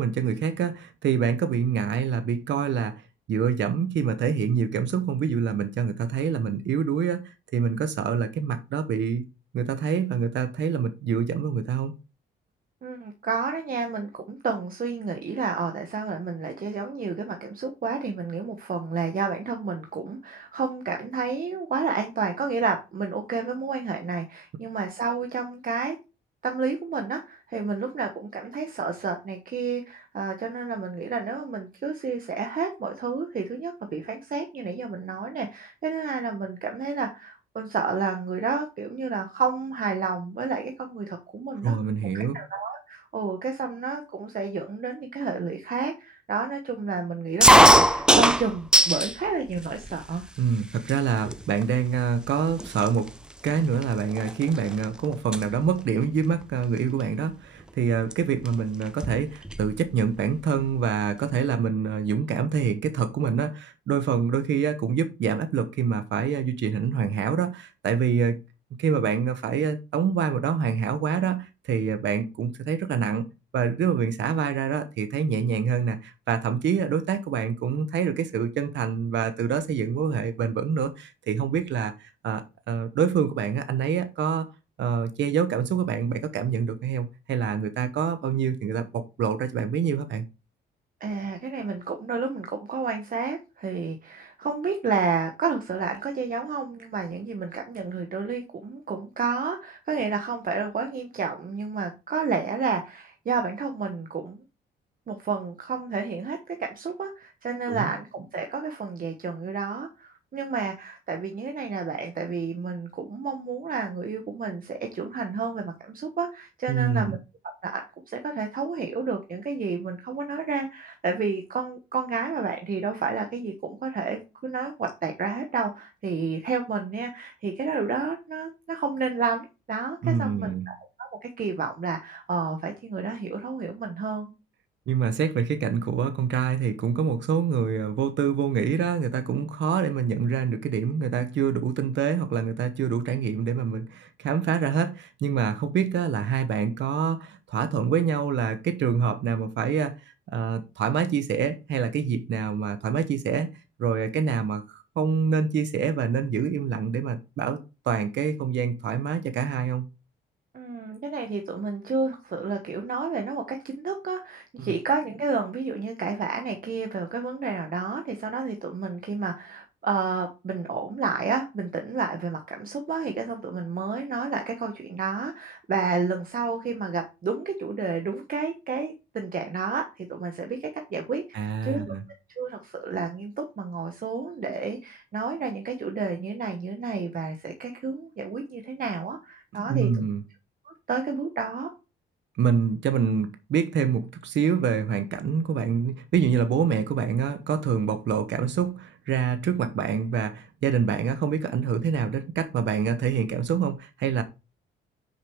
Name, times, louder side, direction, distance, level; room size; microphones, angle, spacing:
voice 1, 0.0-3.0 3.3-9.2 9.5-11.9 41.6-42.4 50.4-53.1 53.4-68.4 68.8-73.3 73.5-84.5 84.8-90.3 107.7-107.9 116.7-117.2 130.0-130.7 134.9-150.0 150.3-153.5 153.8-157.6 157.9-159.8 164.6-164.7 181.3-182.0 189.6-190.2 192.4-204.2, right 7 dB, 65° right, 1.0 m, -26 dB
voice 2, 12.8-26.0 26.4-41.8 42.1-50.2 91.0-104.4 105.1-117.2 117.6-134.3 160.5-181.9 182.4-190.0 190.6-191.7, right 5 dB, 45° right, 1.2 m, -30 dB
sound 1, 47.4-49.1 49.6-50.2 50.9-51.0 51.2-51.6 52.3-52.4 52.6-54.8 55.1-55.4 56.8-57.0 58.1-58.2 58.4-58.5 58.8-59.7, right 1 dB, 5° right, 0.4 m, -19 dB
6.7 x 5.1 x 4.6 m
cardioid pair, 90°, 20 cm